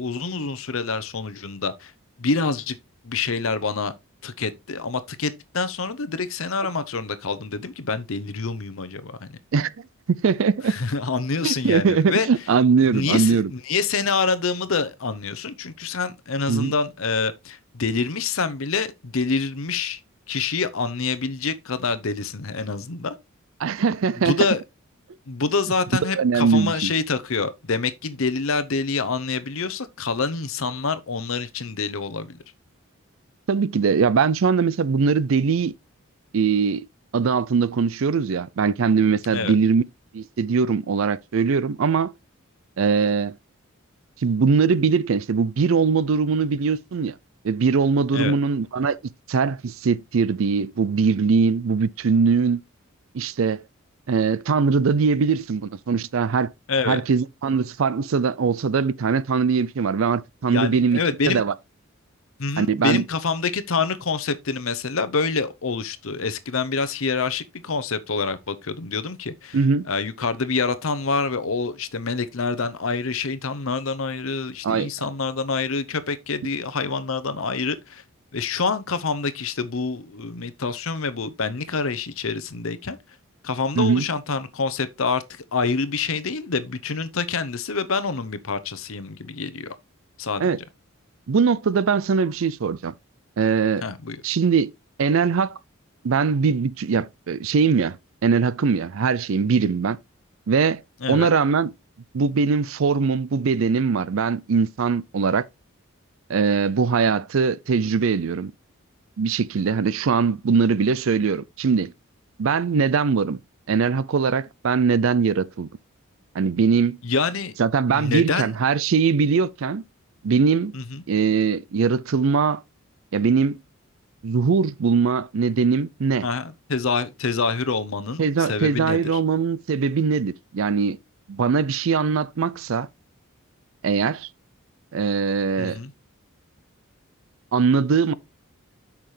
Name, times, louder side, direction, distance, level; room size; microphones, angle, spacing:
voice 1, 0.0-1.9 2.2-2.8 3.0-3.9 4.2-9.4 10.7-12.3 12.9-20.0 20.3-23.2 24.2-24.6 25.3-32.4 39.3-39.5 48.1-48.3 56.7-57.0 60.5-61.4 62.4-69.6 69.9-78.0 78.3-83.0 83.4-85.2 85.5-89.7 90.2-90.5 93.8-94.2 101.0-101.3 117.0-117.5 117.9-118.5 120.7-121.0 126.2-129.1 135.6-135.9, left 4 dB, 70° left, 0.8 m, -26 dB
voice 2, 10.1-10.7 11.4-13.5 16.5-16.7 23.6-24.5 26.2-26.9 33.5-35.7 36.3-36.9 37.1-39.8 40.1-42.1 42.8-43.3 44.2-47.1 47.4-49.0 49.3-52.6 53.1-53.6 54.1-56.5 56.9-61.0 61.2-61.5 62.6-63.0 69.5-69.9 74.6-75.1 83.8-84.1 90.4-90.6 91.3-92.9 93.4-93.8 94.2-94.7 95.0-95.6 96.0-98.0 98.2-100.0 100.5-100.8 101.1-101.7 102.1-105.4 106.3-108.5 109.2-111.9 112.4-113.4 113.7-115.7 116.3-117.0 117.6-119.8 120.2-120.7 121.1-122.6 123.1-123.6 124.2-126.3 128.2-131.0 131.3-132.9 133.8-134.3 134.9-135.8 137.5-138.1, right 5 dB, 70° right, 0.4 m, -21 dB
8.4 x 6.0 x 3.2 m
head